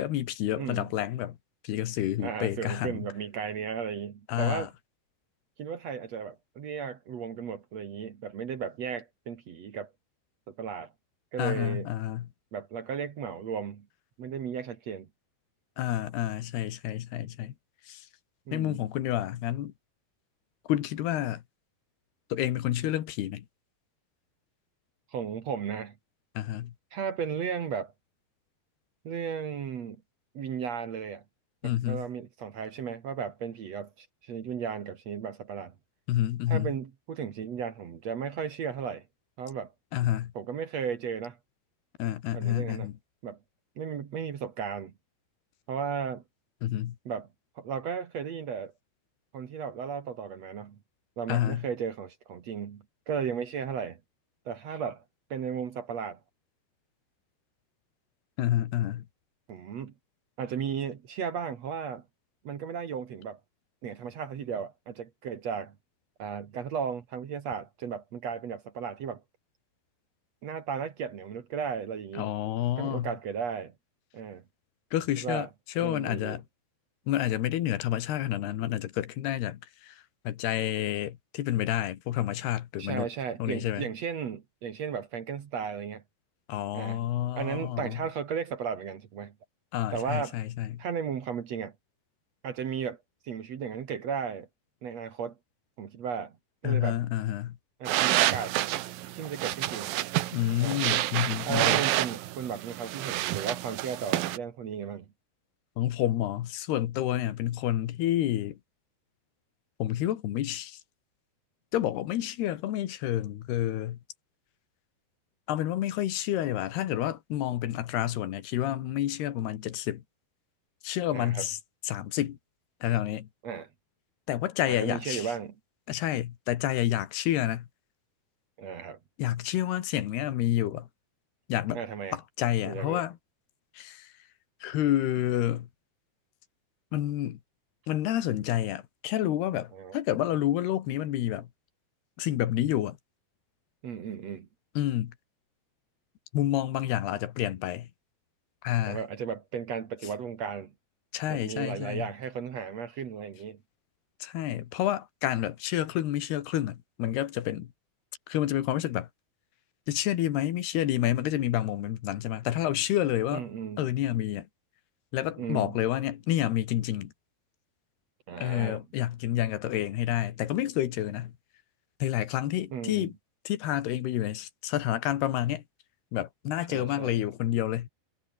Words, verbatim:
ก็มีผีแบบอืระมดับแรงค์แบบผีกระสือหูอ่าเปกาเสือหูกึ่นงแบบมีกายเนื้ออะไรอย่างนี้อ่แต่ว่าาคิดว่าไทยอาจจะแบบเรียกรวมกันหมดอะไรอย่างนี้แบบไม่ได้แบบแยกเป็นผีกับสัตว์ประหลาดก็เลยอ่าฮะอ่าฮะแบบเราก็เรียกเหมารวมไม่ได้มีแยกชัดเจนอ่าอ่าใช่ใช่ใช่ใช่ในอืมมุมของคุณดีกว่างั้นคุณคิดว่าตัวเองเป็นคนเชื่อเรื่องผีไหมของผมนะอ่าฮะถ้าเป็นเรื่องแบบเรื่องวิญญาณเลยอ่ะแบบอือฮึเรามีสองไทป์ใช่ไหมว่าแบบเป็นผีกับชนิดวิญญาณกับชนิดแบบสัตว์ประหลาดอือฮึอือฮึถ้าเป็นพูดถึงชนิดวิญญาณผมจะไม่ค่อยเชื่อเท่าไหร่เพราะแบบอ่าฮะผมก็ไม่เคยเจอนะอ่าอ่าแบบในอ่าอ่าเรื่องนั้นอ่ะแบบไม่มีไม่มีประสบการณ์เพราะว่าอือฮึแบบเราก็เคยได้ยินแต่คนที่เราเล่าๆต่อๆกันมาเนาะเราอ่าฮะแบบไม่เคยเจอของของจริงก็เลยยังไม่เชื่อเท่าไหร่แต่ถ้าแบบเป็นในมุมสัตว์ประหลาด อ่าฮะอ่าฮะผมอาจจะมีเชื่อบ้างเพราะว่ามันก็ไม่ได้โยงถึงแบบเหนือธรรมชาติซะทีเดียวอะอาจจะเกิดจากอ่าการทดลองทางวิทยาศาสตร์จนแบบมันกลายเป็นแบบสัตว์ประหลาดที่แบบหน้าตาน่าเกลียดเหนือมนุษย์ก็ได้อะไรอย่างนี้อ๋อก็มีโอกาสเกิดได้อ่าก็คือเชื่อคิดว่าเชื่อว่ามันอาจจะเป็นอย่างนี้มันอาจจะไม่ได้เหนือธรรมชาติขนาดนั้นมันอาจจะเกิดขึ้นได้จากปัจจัยที่เป็นไปได้พวกธรรมชาติหรือมใช่นุษย์ใช่อย่างพวกนี้ใช่ไหมอย่างเช่นอย่างเช่นแบบแฟรงเกนสไตน์อะไรเงี้ยอ๋ออ่าอันนั้นต่างชาติเขาก็เรียกสัตว์ประหลาดเหมือนกันถูกไหมอ่าใช่แต่ว่าใช่ใช่ถ้าในมุมความเป็นจริงอ่ะอาจจะมีแบบสิ่งมีชีวิตอย่างนั้นเกิดก็ได้ในอนาคตผมคิดว่าก็อ่าฮะเลยแบบอ่าฮะอาจจะมีโอกาสที่มันจะเกิดขึ้นจริงอืมอ่าอืมอืม ถ้าในมุมคุณคุณแบบมีความคิดเห็นหรือว่าความเชื่อต่อเรื่องพวกนี้ไงบ้างของผมเหรอส่วนตัวเนี่ยเป็นคนที่ผมคิดว่าผมไม่เชื่อจะบอกว่าไม่เชื่อก็ไม่เชิงคือเอาเป็นว่าไม่ค่อยเชื่อดีกว่าถ้าเกิดว่ามองเป็นอัตราส่วนเนี่ยคิดว่าไม่เชื่อประมาณเจ็ดสิบเชื่อประมาณอ่าครับสามสิบแถวๆนี้อ่าแต่ว่าใจอ่าก็มีอะอยากเชื่ออยู่บ้างใช่แต่ใจอะอยากเชื่อนะอ่าครับอยากเชื่อว่าเสียงเนี้ยมีอยู่อะอยากแบบอ่าทำไมอ่ะปักใจผมอยากรู้อะเพราะว่าคือมันมันน่าสนใจอ่ะแค่รู้ว่าแบบอ่ถ้าเกิาดว่าเรารู้ว่าโลกนี้มันมีแบบสิ่งแบบนี้อยู่อ่ะอืมอืมอืมอืมมุมมองบางอย่างเราอาจจะเปลี่ยนไปอ่าแล้วก็อาจจะแบบเป็นการปฏิวัติวงการใช่แบบมีใช่ใช่หลายๆอย่างให้ค้นหามากขึ้นอะไรอย่างนี้ใช่เพราะว่าการแบบเชื่อครึ่งไม่เชื่อครึ่งอ่ะมันก็จะเป็นคือมันจะเป็นความรู้สึกแบบจะเชื่อดีไหมไม่เชื่อดีไหมมันก็จะมีบางมุมเป็นแบบนั้นใช่ไหมแต่ถ้าเราเชื่อเลยว่าอืมอืมเออเนี่ยมีอ่ะแล้วก็อืมบอกเลยว่าเนี่ยเนี่ยมีจริง อ่เออาอยากยืนยันกับตัวเองให้ได้แต่ก็ไม่เคยเจอนะหลายๆครั้งที่ที่อืมอืมที่พาตัวเองไปอยู่ในสถานการณ์ประมาณเนี้ยแบบน่าเจอมากใช่ใช่เลยอยู่คนเดียวเลย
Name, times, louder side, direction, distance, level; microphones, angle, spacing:
voice 1, 0.0-1.4 1.6-3.1 4.3-4.7 11.4-12.3 15.8-17.5 17.9-18.1 18.5-19.7 20.7-21.4 22.3-23.5 26.4-26.7 31.6-32.1 36.1-36.7 39.9-40.3 42.0-43.0 46.6-47.0 51.3-51.7 58.4-59.1 72.2-73.1 74.9-75.5 75.8-76.4 77.1-83.1 83.4-83.9 86.5-88.0 89.7-90.9 96.6-97.6 100.3-101.8 105.8-108.6 109.8-110.8 111.7-114.0 115.5-120.0 120.8-121.6 121.8-122.4 122.8-123.3 124.3-125.3 125.9-127.7 129.2-130.9 131.5-131.8 132.1-133.2 133.8-134.1 134.6-135.7 136.9-137.4 137.9-141.5 142.2-143.0 144.8-145.1 146.3-147.9 148.6-149.0 151.1-152.1 154.2-157.7 158.3-159.1 159.9-163.5 163.8-164.5 165.1-167.1 168.4-171.3 172.0-173.1 173.5-175.6 176.1-177.9, left 12 dB, 90° left, 3.6 m, -29 dB
voice 2, 0.6-0.9 2.2-4.7 5.6-9.9 10.5-10.9 11.3-11.9 12.5-13.9 14.2-15.1 18.5-18.8 25.1-26.0 26.9-27.9 29.0-30.0 30.3-31.2 31.6-35.7 36.5-39.0 39.4-39.7 40.4-41.4 42.3-42.9 43.2-43.4 43.8-44.9 45.7-46.2 47.1-47.3 47.6-48.7 49.3-50.8 51.2-54.0 54.5-55.0 55.3-56.2 59.5-59.9 60.4-62.0 62.4-63.4 63.8-65.7 66.2-69.2 70.4-72.4 72.8-73.7 74.1-74.4 75.2-75.5 75.8-76.4 82.8-86.0 86.7-87.1 87.4-89.3 89.9-90.4 90.8-91.7 92.4-93.0 93.2-94.5 94.8-95.4 95.8-96.3 96.6-97.0 97.8-98.6 99.1-100.0 100.6-100.8 101.5-105.1 121.1-121.5 123.4-123.7 124.7-125.5 128.6-129.0 131.7-132.2 132.6-133.0 139.7-140.0 143.8-144.5 148.8-150.7 151.3-153.6 163.3-163.9 165.4-165.8 168.3-168.8 172.7-173.1 176.7-177.2, right 7 dB, 50° right, 2.4 m, -35 dB
sound 1, 97.9-104.4, right 15 dB, 75° right, 2.6 m, -29 dB
omnidirectional pair, 4.5 m